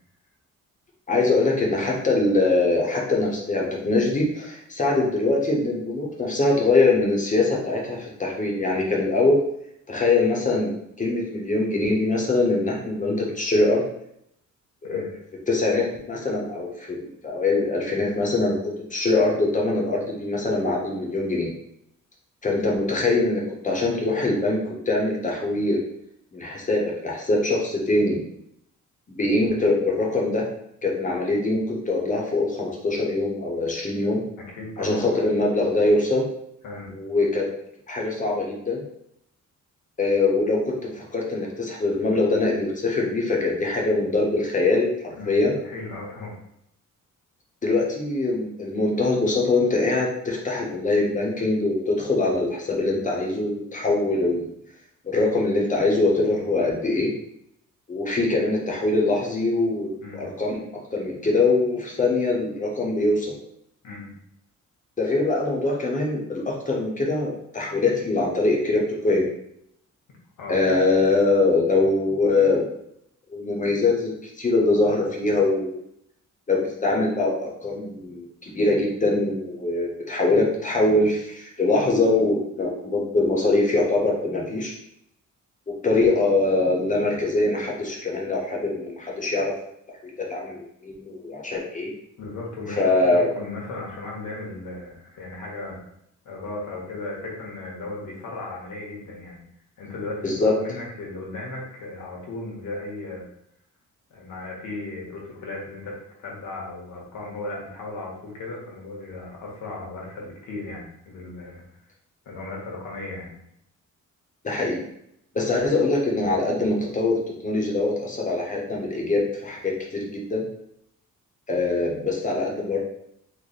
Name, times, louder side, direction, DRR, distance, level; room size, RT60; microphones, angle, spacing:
voice 1, 1.1-9.4 9.9-10.7 11.0-13.8 14.8-15.0 15.5-17.0 17.2-18.6 18.9-21.5 22.4-25.8 26.3-28.2 29.1-30.4 30.8-34.2 34.8-36.2 36.9-37.4 37.9-38.8 40.0-45.5 47.6-54.5 55.0-57.1 57.9-60.6 60.9-63.3 65.0-69.3 70.5-72.6 73.3-74.1 74.4-75.8 76.5-84.7 85.8-89.5 90.0-91.9 92.8-93.3 100.2-100.5 114.4-114.8 115.3-120.4 121.5-122.8, left 2 dB, 25° left, -1 dB, 0.6 m, -23 dB
voice 2, 34.4-35.3 36.6-36.9 45.2-46.4 60.0-60.3 63.8-64.1 70.4-70.9 92.2-95.8 96.2-99.4 99.8-103.3 104.1-111.6 112.2-113.3, left 2 dB, 80° left, -2 dB, 1.1 m, -36 dB
3.2 x 2.1 x 3.9 m, 0.75 s
wide cardioid pair, 165°, 31 cm